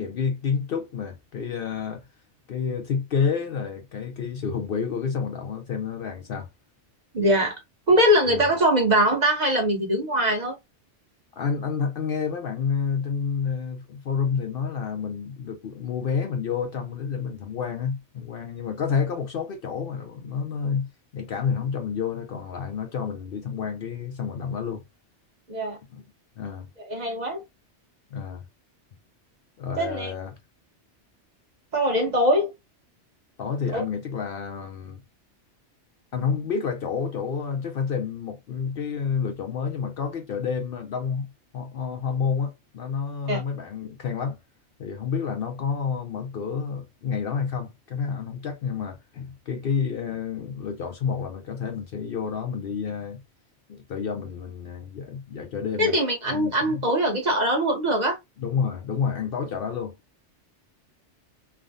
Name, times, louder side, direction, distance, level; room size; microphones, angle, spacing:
voice 1, 0.0-2.1 2.5-6.5 8.3-8.5 11.3-24.8 25.9-26.0 26.4-26.7 28.1-28.4 29.6-30.4 33.4-35.0 36.1-44.4 44.8-53.2 53.7-55.9 56.3-56.9 58.4-60.0, left 6 dB, 60° left, 0.7 m, -29 dB
voice 2, 7.1-7.5 7.9-10.6 25.5-25.8 26.8-27.4 29.8-30.1 31.7-32.5 33.7-33.8 43.3-43.4 55.8-58.2, equal, 40° right, 1.0 m, -22 dB
3.3 x 2.2 x 2.5 m
omnidirectional pair, 1.2 m